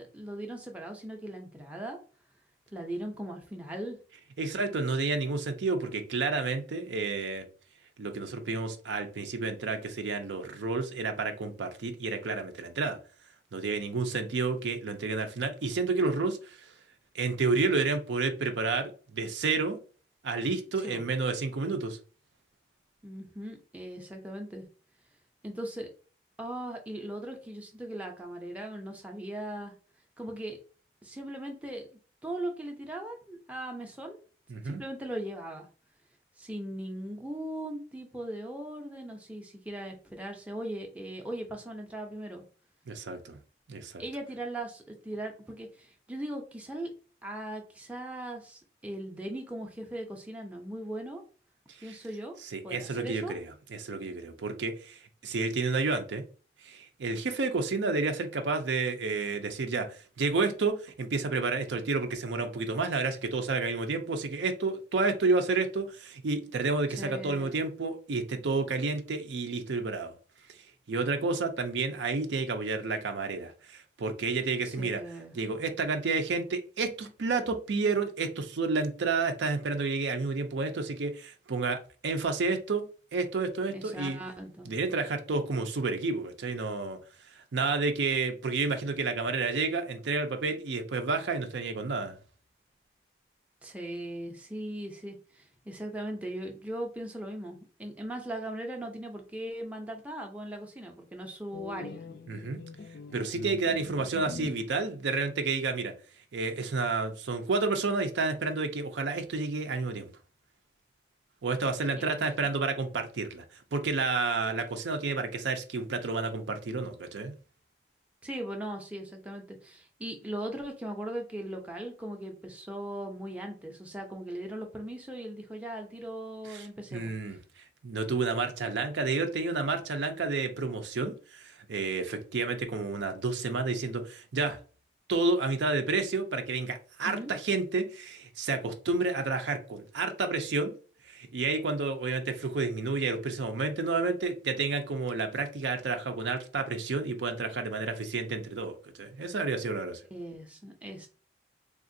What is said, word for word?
lo dieron separado, sino que la entrada la dieron como al final. Exacto, no tenía ningún sentido porque claramente eh, lo que nosotros pedimos al principio de entrada, que serían los roles, era para compartir y era claramente la entrada. No tiene ningún sentido que lo entreguen al final. Y siento que los roles, en teoría, lo deberían poder preparar de cero a listo Sí, en menos de cinco minutos. ujú, exactamente. Entonces, ah, y lo otro es que yo siento que la camarera no sabía, como que simplemente todo lo que le tiraban a Mesón, Ujú. simplemente lo llevaba, sin ningún tipo de orden, o si siquiera esperarse, oye, eh, oye, pásame la entrada primero. Exacto, exacto. Ella tirar las, tirar, porque yo digo, quizás, ah, quizás el Denny como jefe de cocina no es muy bueno, pienso yo, Sí, puede eso es lo ser que yo eso. creo. Eso es lo que yo creo. Porque si él tiene un ayudante, el jefe de cocina debería ser capaz de eh, decir ya, llegó esto, empieza a preparar esto al tiro porque se muera un poquito más. La verdad es que todo salga al mismo tiempo. Así que esto, todo esto yo voy a hacer esto y tratemos de que salga todo al mismo Sí. tiempo y esté todo caliente y listo y preparado. Y otra cosa, también ahí tiene que apoyar la camarera. Porque ella tiene que decir, Sí, mira, llegó esta cantidad de gente, estos platos pidieron, estos son la entrada, están esperando que llegue al mismo tiempo con esto, así que ponga énfasis a esto, esto, esto, esto, y exacto. deben trabajar todos como un super equipo, ¿cachai? No, nada de que, porque yo imagino que la camarera llega, entrega el papel y después baja y no está ni ahí con nada. Sí, sí, sí, exactamente. Yo, yo pienso lo mismo. En, en más, la camarera no tiene por qué mandar nada pues, en la cocina, porque no es su área. Ujú. Pero sí tiene que dar información así vital, de repente que diga, mira, eh, es una, son cuatro personas y están esperando de que ojalá esto llegue al mismo tiempo. O esta va a ser la entrada, están esperando para compartirla. Porque la, la cocina no tiene para qué saber si un plato lo van a compartir o no, ¿cachai? Sí, bueno, sí, exactamente. Y lo otro es que me acuerdo que el local como que empezó muy antes, o sea, como que le dieron los permisos y él dijo, ya, al tiro empecemos. Mm, no tuvo una marcha blanca, de haber tenido una marcha blanca de promoción, eh, efectivamente como unas dos semanas diciendo, ya, todo a mitad de precio para que venga harta Ujú. gente, se acostumbre a trabajar con harta presión. Y ahí cuando obviamente el flujo disminuye y los precios aumenten nuevamente, ya tengan como la práctica de haber trabajado con alta presión y puedan trabajar de manera eficiente entre todos, ¿cachai? Esa habría sido la gracia. Es, es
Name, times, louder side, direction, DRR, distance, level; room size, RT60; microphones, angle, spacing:
voice 1, 0.0-2.0 2.7-4.0 20.8-21.0 23.0-24.7 25.4-25.9 26.4-29.7 30.2-30.6 31.0-31.9 32.2-34.2 34.6-35.7 36.4-42.4 44.0-46.9 47.2-51.2 51.8-52.4 52.6-53.3 67.0-67.6 74.6-75.3 83.7-84.7 93.6-101.9 112.0-112.2 118.2-127.4 137.0-137.3 150.1-151.1, right 1 dB, 10° right, 1 dB, 0.5 m, -39 dB
voice 2, 4.4-7.5 8.0-13.0 13.5-16.7 17.1-19.8 20.2-22.0 34.5-34.8 42.9-43.4 43.7-44.0 51.7-52.0 52.4-56.2 56.6-70.1 70.9-75.0 75.3-82.8 83.1-84.2 84.6-87.0 87.2-92.2 102.3-102.6 103.1-105.9 106.3-110.1 111.4-117.3 126.4-126.7 126.9-134.6 135.1-140.7 141.1-150.0, right 3 dB, 85° right, 6 dB, 0.5 m, -30 dB
sound 1, 101.5-104.7, left 4 dB, 55° left, 0.4 m, -43 dB
3.5 x 2.4 x 2.6 m, 0.38 s
head